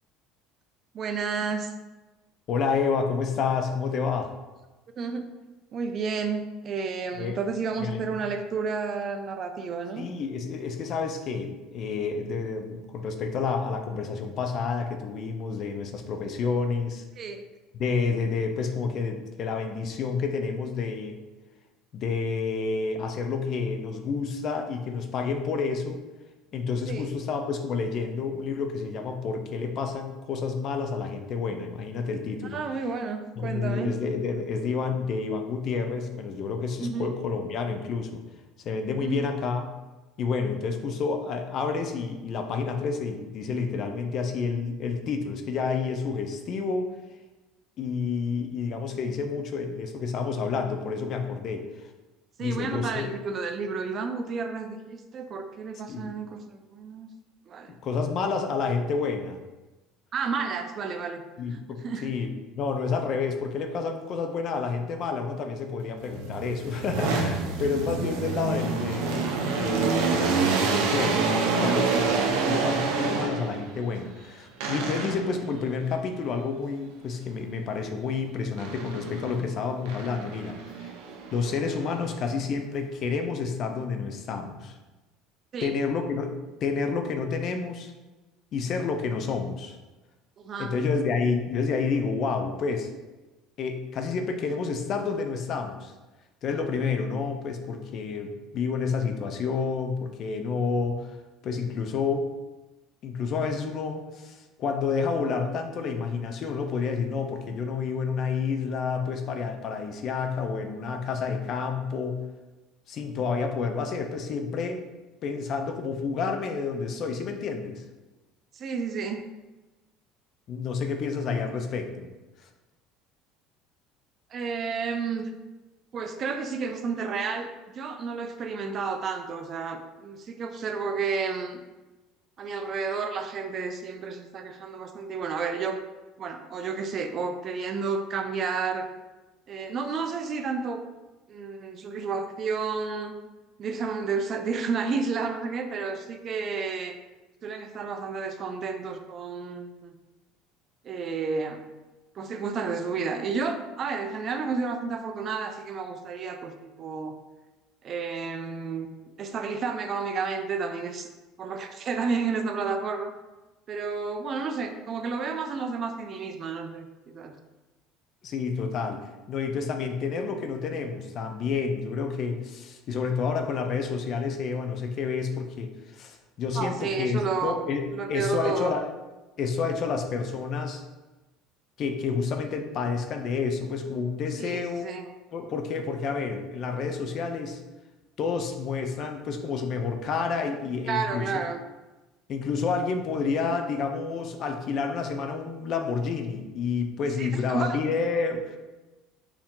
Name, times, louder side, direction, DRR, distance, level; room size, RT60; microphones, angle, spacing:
voice 1, 0.9-1.7 5.0-5.3 5.7-10.1 17.2-17.4 26.9-27.1 32.5-33.9 36.8-37.1 39.0-39.3 52.4-57.1 57.5-57.7 60.1-61.2 61.5-62.1 85.5-85.7 90.4-90.7 118.5-119.3 124.3-125.3 125.9-131.6 132.4-135.8 136.2-138.9 139.5-140.8 141.3-143.2 143.6-147.0 147.4-150.0 150.8-151.6 152.2-157.1 157.8-158.9 159.2-161.1 161.4-163.1 163.7-167.3 176.5-177.6 177.9-178.7 184.4-185.1 190.9-191.6 197.2-197.8, right 5 dB, 35° right, 7 dB, 0.4 m, -31 dB
voice 2, 2.5-4.3 7.2-7.4 7.8-8.2 10.0-17.0 17.7-21.2 21.9-26.0 26.5-32.6 33.4-38.2 38.6-39.6 40.2-46.9 47.8-51.9 52.4-53.1 55.9-56.1 57.7-59.4 61.4-62.3 62.6-80.9 81.3-84.7 85.6-86.3 86.6-87.9 88.5-89.8 90.6-92.9 93.6-95.9 96.4-101.1 101.4-102.3 103.0-112.2 112.9-114.8 115.2-117.8 120.5-122.1 168.2-169.0 169.3-178.9 179.4-180.8 181.8-184.9 185.3-187.6 188.2-191.5 192.3-198.6, left 5 dB, 45° left, 6 dB, 0.5 m, -29 dB
sound 1, 66.1-73.7 74.6-75.4 78.6-79.4 79.9-82.2, right 4 dB, 90° right, 0.7 m, -27 dB
4.6 x 2.8 x 3.6 m, 1.1 s
cardioid pair, 140°, 0 cm